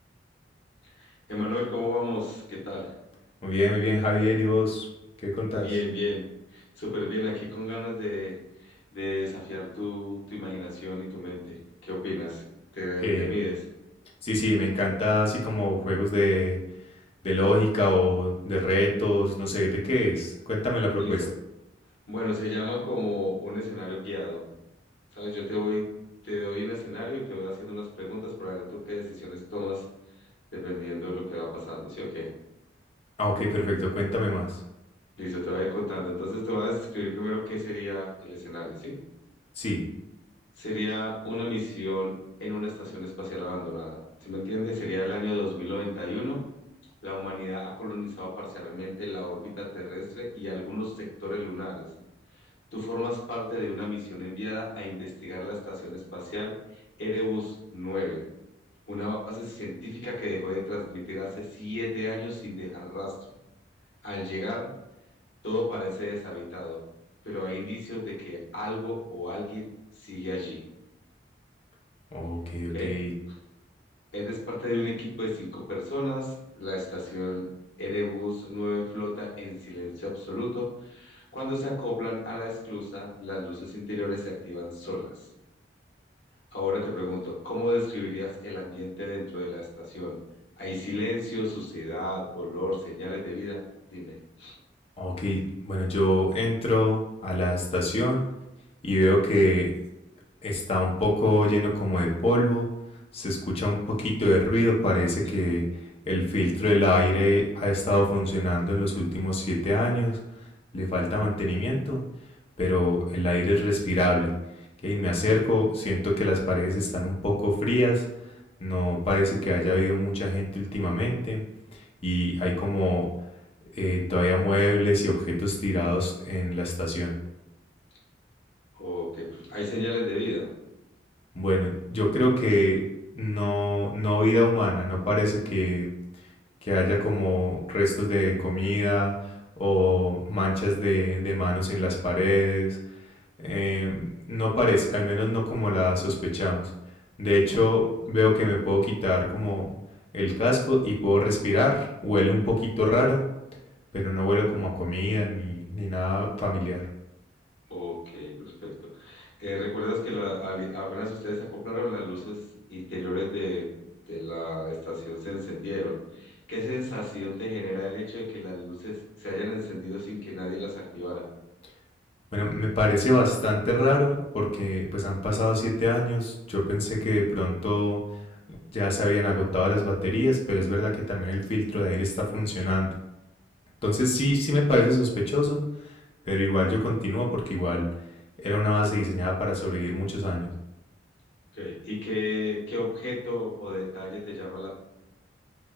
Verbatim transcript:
Emanuel, ¿cómo vamos? ¿Qué tal? Muy bien, muy bien, Javier, ¿y vos qué contás? Bien, bien. Súper bien, aquí con ganas de, de desafiar tu, tu imaginación y tu mente. ¿Qué opinas? ¿Te, te Eh, mides? sí, sí, me encanta así como juegos de, de lógica o de retos, no sé, ¿de qué es? Cuéntame la propuesta. Listo. Bueno, se llama como un escenario guiado. ¿Sabes? Yo te voy, te doy un escenario y te voy haciendo unas preguntas para ver tú qué decisiones tomas dependiendo de lo que va pasando. ¿Sí o qué? Ah, ok, perfecto, cuéntame más. Listo, te voy a ir contando. Entonces te voy a describir primero qué sería el escenario, ¿sí? Sí, Sería una misión en una estación espacial abandonada. ¿Sí me entiendes? Sería el año dos mil noventa y uno. La humanidad ha colonizado parcialmente la órbita terrestre y algunos sectores lunares. Tú formas parte de una misión enviada a investigar la estación espacial Erebus nueve, una base científica que dejó de transmitir hace siete años sin dejar rastro. Al llegar, todo parece deshabitado, pero hay indicios de que algo o alguien sigue allí. ok, ok. ¿Ok? Eres parte de un equipo de cinco personas. La estación Erebus nueve flota en silencio absoluto. Cuando se acoplan a la esclusa, las luces interiores se activan solas. Ahora te pregunto, ¿cómo describirías el ambiente dentro de la estación? ¿Hay silencio, suciedad, olor, señales de vida? Dime. Ok, bueno, yo entro a la estación y veo que está un poco lleno como de polvo, se escucha un poquito de ruido, parece que el filtro del aire ha estado funcionando en los últimos siete años, le falta mantenimiento, pero el aire es respirable. Ok, me acerco, siento que las paredes están un poco frías, no parece que haya habido mucha gente últimamente y hay como eh, todavía muebles y objetos tirados en la estación. Ok, ¿hay señales de vida? Bueno, yo creo que no, no vida humana, no parece que, que haya como restos de comida o manchas de, de manos en las paredes. Eh, no parece, al menos no como la sospechamos. De hecho, veo que me puedo quitar como el casco y puedo respirar. Huele un poquito raro, pero no huele como a comida ni, ni nada familiar. Ok, perfecto. Eh, ¿recuerdas que la- abi- apenas ustedes se acoplaron, las luces interiores de, de la estación se encendieron? ¿Qué sensación te genera el hecho de que las luces se hayan encendido sin que nadie las activara? Bueno, me parece bastante raro porque pues han pasado siete años. Yo pensé que de pronto ya se habían agotado las baterías, pero es verdad que también el filtro de aire está funcionando. Entonces sí, sí me parece sospechoso, pero igual yo continúo porque igual era una base diseñada para sobrevivir muchos años. Ok, ¿y qué, qué objeto o detalle te llama la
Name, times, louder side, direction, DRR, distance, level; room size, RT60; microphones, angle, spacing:
voice 1, 0.8-2.9 5.5-6.2 6.5-12.4 12.7-13.6 21.0-21.3 22.1-24.5 25.1-25.9 26.2-29.8 30.5-32.3 35.2-39.0 40.6-42.1 42.4-46.5 47.0-51.8 52.7-58.3 58.9-63.1 64.0-64.7 65.4-66.8 67.2-70.6 72.7-72.9 74.1-77.5 77.8-85.3 86.5-90.1 90.6-93.6 93.9-94.5 128.7-130.5 147.8-148.0 157.7-162.4 162.7-163.7 164.1-171.2 191.5-194.7, left 2 dB, 80° left, -5 dB, 1.2 m, -33 dB
voice 2, 3.4-4.9 5.2-5.7 13.0-13.3 14.2-16.6 17.2-21.2 33.2-34.6 39.6-39.8 72.1-73.1 95.0-98.2 98.8-99.7 100.4-102.7 103.1-105.6 106.1-110.2 110.7-112.0 112.6-114.3 114.8-118.1 118.6-121.4 122.0-123.1 123.7-127.1 131.3-132.8 133.1-135.9 136.6-142.8 143.4-146.7 147.2-149.7 150.1-153.2 153.9-156.8 172.3-178.0 178.5-182.9 183.8-186.0 186.2-187.9 188.4-190.5, left 1 dB, 35° left, -2 dB, 0.6 m, -25 dB
4.5 x 2.2 x 2.2 m, 0.92 s
head